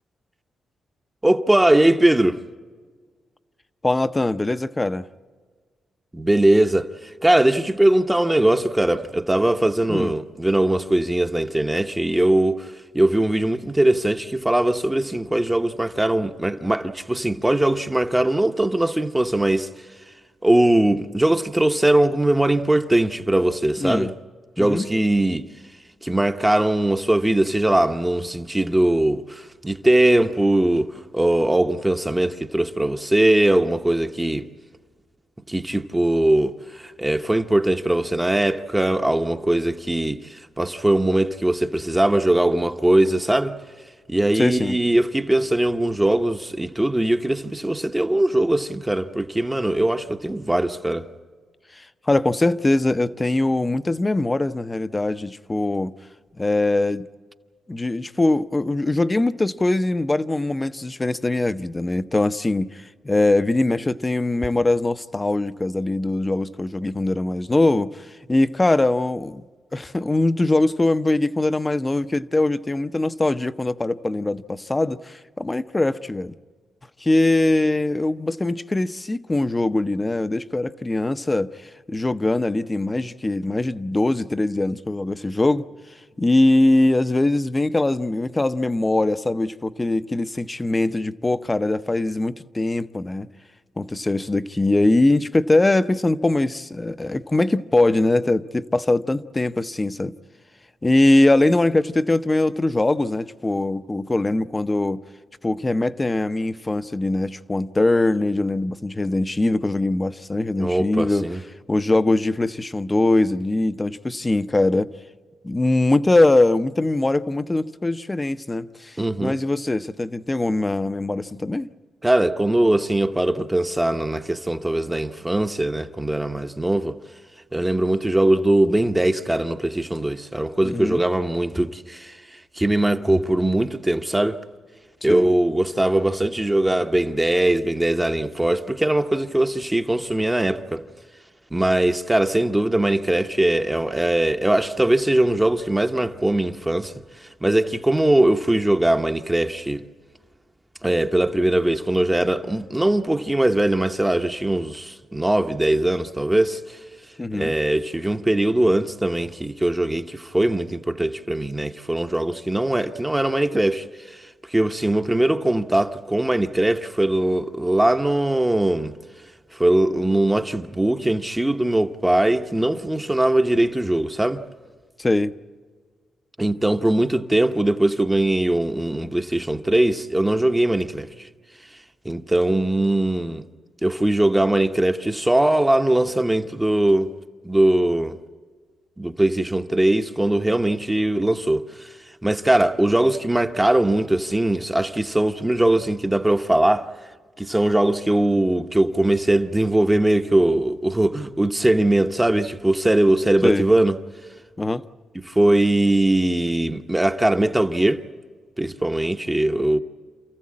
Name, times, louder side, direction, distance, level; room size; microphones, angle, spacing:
voice 1, 1.2-2.4 6.1-19.7 20.4-24.1 24.6-25.5 26.0-34.5 35.5-43.6 44.1-51.1 110.6-111.4 119.0-119.4 122.0-127.0 127.5-134.4 135.0-140.8 141.5-149.8 150.8-156.8 157.3-168.9 169.5-174.4 176.4-181.3 182.0-183.5 183.8-187.1 187.4-188.2 189.0-191.9 192.2-196.9 197.4-204.0 205.2-208.0 208.6-209.8, right 1 dB, 10° right, 0.8 m, -20 dB
voice 2, 3.8-5.1 9.9-10.1 23.8-24.1 24.6-24.9 44.3-44.8 51.7-55.9 56.4-57.1 57.7-69.4 69.7-76.3 77.0-85.7 86.2-93.3 93.8-100.1 100.8-105.0 105.4-111.3 111.7-114.9 115.4-121.7 130.6-131.0 135.1-135.3 157.2-157.6 175.0-175.3 203.4-203.7 204.6-204.8, left 2 dB, 20° left, 0.6 m, -22 dB
28.0 x 14.5 x 8.6 m
cardioid pair, 85°, 0 cm